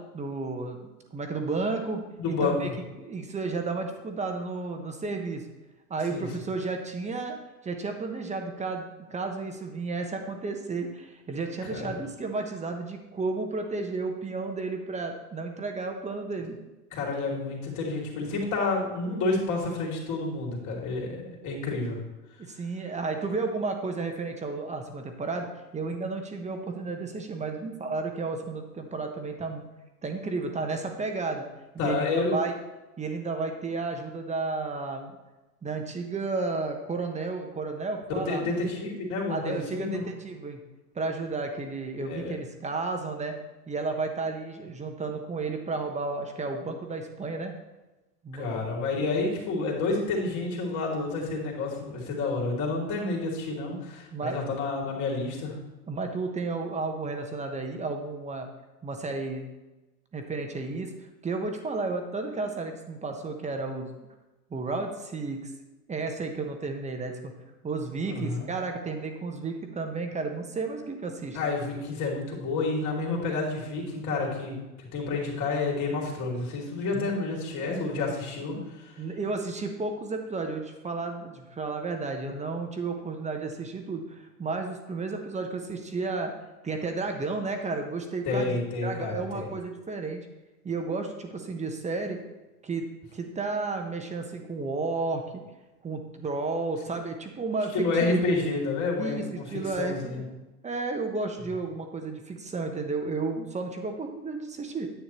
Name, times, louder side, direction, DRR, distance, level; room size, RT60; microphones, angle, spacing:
voice 1, 0.0-2.7 3.0-5.5 5.9-7.4 7.6-16.6 22.4-25.5 25.7-29.7 30.0-31.5 31.7-32.6 33.0-35.1 35.6-38.6 39.3-40.6 40.9-43.4 43.7-47.5 48.2-48.6 53.6-53.7 54.1-54.5 55.9-58.5 58.8-59.5 60.1-60.9 61.2-63.9 64.5-65.5 65.9-67.3 67.6-71.4 76.9-77.1 77.7-78.0 78.5-78.7 79.0-86.3 86.6-90.2 90.6-92.2 92.6-92.8 93.1-95.4 95.8-98.2 99.0-100.3 100.6-104.9, right 3 dB, 15° right, 4 dB, 1.2 m, -32 dB
voice 2, 2.2-2.6 6.1-6.3 11.7-12.0 16.9-22.0 31.8-32.4 38.3-40.0 42.1-42.3 48.3-55.5 68.1-68.5 71.3-74.6 74.9-78.6 88.3-89.5 97.7-99.5 99.8-100.2, left 3 dB, 40° left, -2 dB, 3.1 m, -29 dB
10.0 x 8.8 x 3.2 m, 1.1 s
hypercardioid pair, 95°, 46 cm